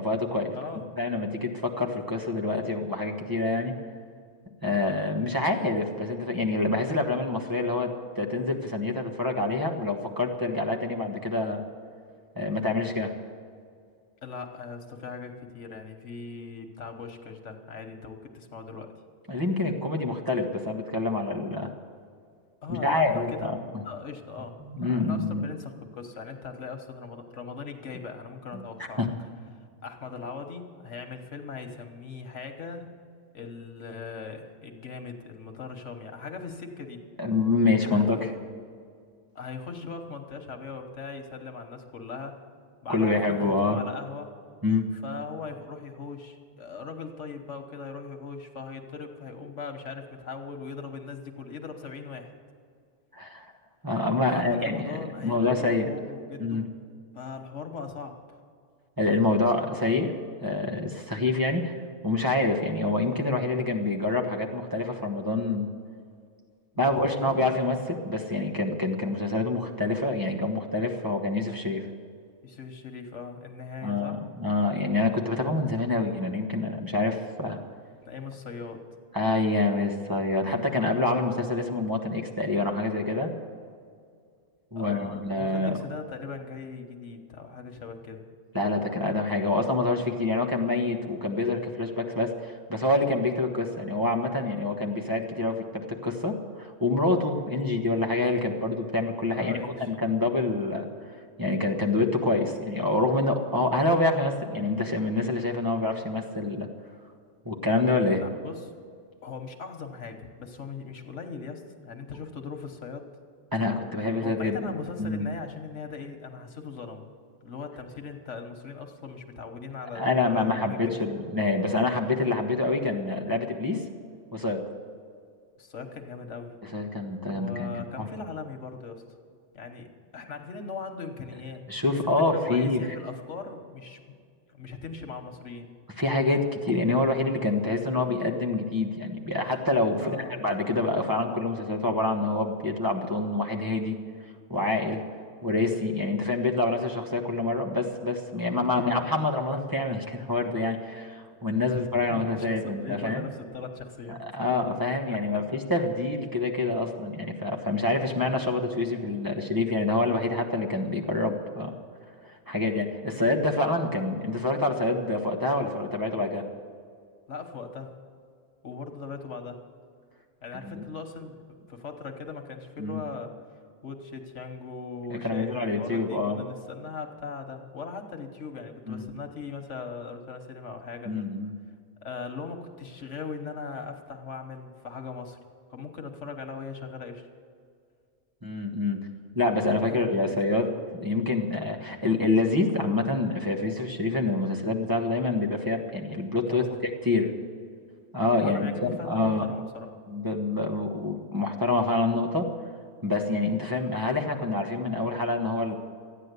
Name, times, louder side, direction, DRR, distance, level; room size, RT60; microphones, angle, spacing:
voice 1, 0.0-0.5 1.0-3.7 4.6-11.6 12.3-13.1 19.3-21.7 22.7-23.6 24.6-25.4 28.5-28.6 29.0-29.1 37.2-38.3 42.9-43.8 44.6-44.9 53.1-53.5 53.8-55.9 56.4-56.6 59.0-60.1 60.4-65.7 66.8-71.9 73.8-77.6 79.1-83.3 84.7-85.8 88.5-99.6 99.9-100.8 101.4-106.7 107.4-108.2 113.5-115.3 119.9-123.8 124.3-124.6 126.7-128.1 131.7-132.8 136.0-143.9 144.5-145.0 145.4-153.2 154.2-161.7 162.2-166.4 170.6-170.8 172.8-173.0 175.1-176.4 178.9-179.1 181.1-181.5 188.4-189.0 189.3-196.6 197.0-197.3 198.1-199.4 200.1-202.5 203.0-205.8, left 2 dB, 20° right, 1 dB, 1.2 m, -27 dB
voice 2, 0.5-0.9 14.2-18.9 22.6-23.5 23.8-29.0 29.5-32.9 33.3-37.0 37.8-38.3 39.4-42.4 42.8-44.3 45.0-52.4 54.2-56.7 57.2-58.2 66.8-67.4 72.4-74.2 78.0-78.8 84.8-88.3 95.1-95.2 99.3-99.9 108.2-108.7 109.2-113.1 113.6-113.9 114.2-117.1 117.4-120.8 125.6-126.5 127.3-129.0 129.5-131.6 132.0-134.0 134.5-135.7 140.0-140.3 148.7-149.1 151.7-154.2 167.3-167.9 168.6-169.6 170.4-171.4 171.7-173.3 173.8-181.1 182.0-185.4 185.7-187.3 189.6-190.7 196.5-196.8 198.4-199.9, left 5 dB, 85° left, 4 dB, 1.6 m, -39 dB
14.0 x 9.9 x 8.2 m, 2.1 s
omnidirectional pair, 1.2 m